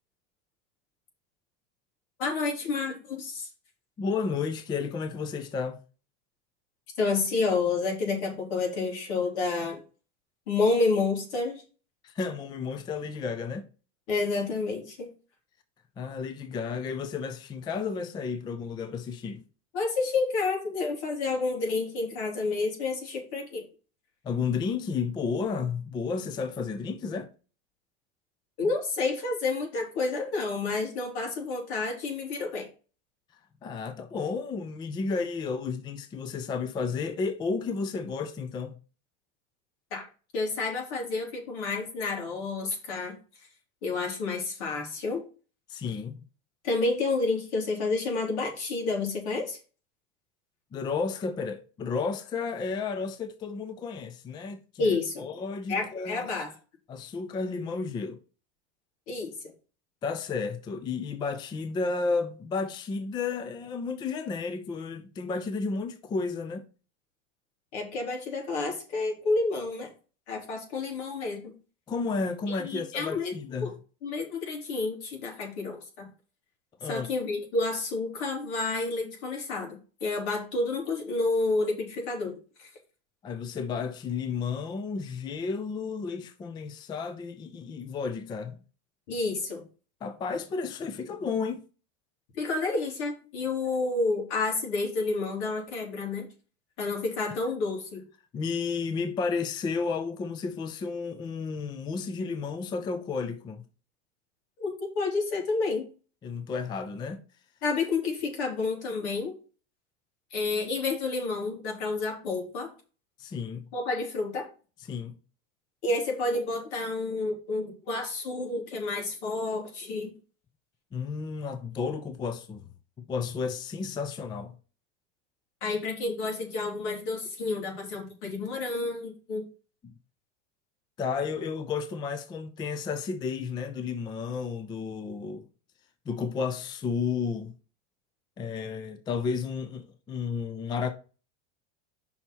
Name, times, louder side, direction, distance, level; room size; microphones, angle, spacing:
voice 1, 2.2-3.5 7.0-9.8 10.5-11.6 14.1-15.1 19.7-23.6 28.6-32.7 39.9-40.1 40.3-43.2 43.8-45.2 46.6-49.6 54.8-55.2 55.7-56.5 59.1-59.5 67.7-69.9 70.3-71.5 72.5-73.7 74.0-76.1 76.8-82.7 89.1-89.6 92.3-96.3 96.8-98.0 104.6-105.9 107.6-109.3 110.3-112.7 113.7-114.5 115.8-120.1 125.6-129.4, left 3 dB, 70° left, 3.3 m, -30 dB
voice 2, 4.0-5.8 12.0-13.7 16.0-19.4 24.2-27.3 33.6-38.8 45.7-46.2 50.7-56.3 56.9-58.2 60.0-66.7 71.9-73.8 76.8-77.1 83.2-88.6 90.0-91.6 98.3-103.6 106.2-107.2 113.2-113.6 114.9-115.1 120.9-122.7 123.0-124.6 129.8-129.9 131.0-135.4 136.1-137.6 138.4-140.9, left 5 dB, 15° left, 0.4 m, -32 dB
5.6 x 4.3 x 6.1 m
supercardioid pair, 145°, 35 cm